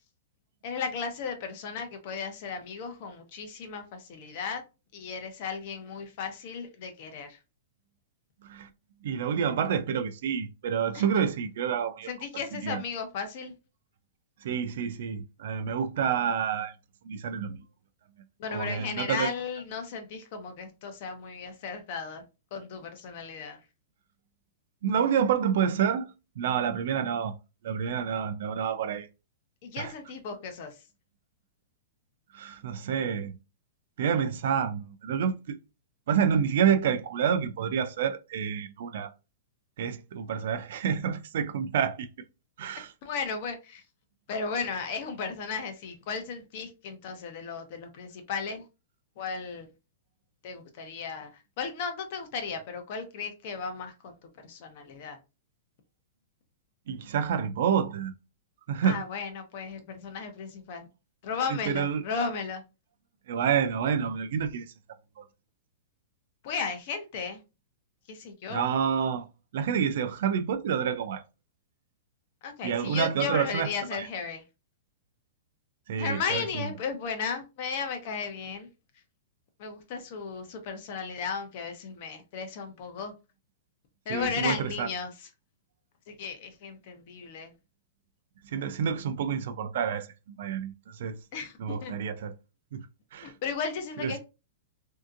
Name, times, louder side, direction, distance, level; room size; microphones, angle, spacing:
voice 1, 0.6-4.6 4.9-7.4 10.9-11.3 12.1-13.5 18.4-22.2 22.5-23.6 29.6-30.7 43.0-43.8 44.3-48.6 49.2-49.7 50.4-54.1 54.4-55.2 58.8-60.9 61.2-62.6 66.4-67.4 68.1-68.7 72.4-74.4 76.0-78.7 79.6-83.1 84.1-85.3 86.1-87.5 91.3-91.9 93.2-94.2, left 5 dB, 40° left, 0.7 m, -35 dB
voice 2, 9.0-12.1 12.5-12.8 14.4-16.7 17.0-17.6 18.5-19.3 24.8-26.1 26.4-27.3 27.6-29.1 29.8-29.9 32.3-33.4 34.0-35.6 36.1-39.1 39.8-42.1 42.6-42.9 56.9-58.1 58.7-59.0 61.5-62.0 63.3-64.7 65.2-65.3 68.5-69.3 69.5-71.2 72.6-74.1 75.9-76.7 84.1-84.9 88.4-91.2 91.6-92.3 92.7-92.9 93.1-93.3 94.0-94.1, right 7 dB, 55° right, 0.4 m, -28 dB
3.4 x 2.7 x 2.4 m
supercardioid pair, 175°, 0 cm